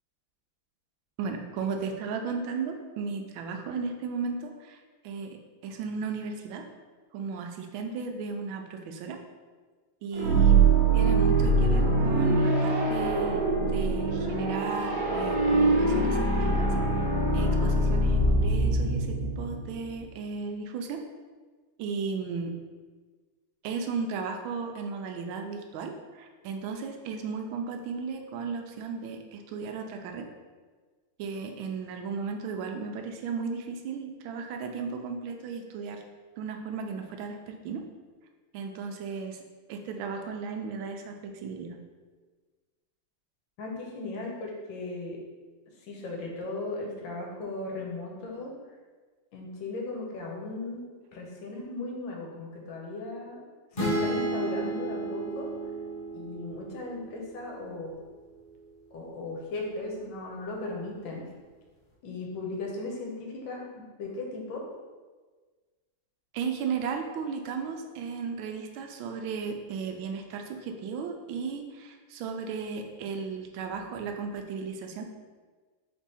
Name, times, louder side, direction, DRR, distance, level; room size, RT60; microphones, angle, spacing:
voice 1, 1.2-6.6 7.1-9.2 10.0-10.6 10.9-17.1 17.3-21.0 21.8-22.5 23.6-30.3 31.2-36.0 36.4-37.8 38.5-39.4 39.7-41.8 66.3-75.0, right 5 dB, 85° right, 4 dB, 1.4 m, -35 dB
sound 1, 10.1-19.9, right 3 dB, 55° right, 1.4 m, -23 dB
voice 2, 43.6-45.2 45.8-48.5 49.3-50.9 51.1-53.4 53.8-55.5 56.1-57.9 58.9-61.2 62.0-64.6, left 2 dB, 75° left, -1 dB, 1.6 m, -37 dB
sound 2, 53.8-57.5, right 1 dB, 30° left, 1.1 m, -32 dB
3.7 x 3.5 x 4.1 m, 1.4 s
omnidirectional pair, 2.1 m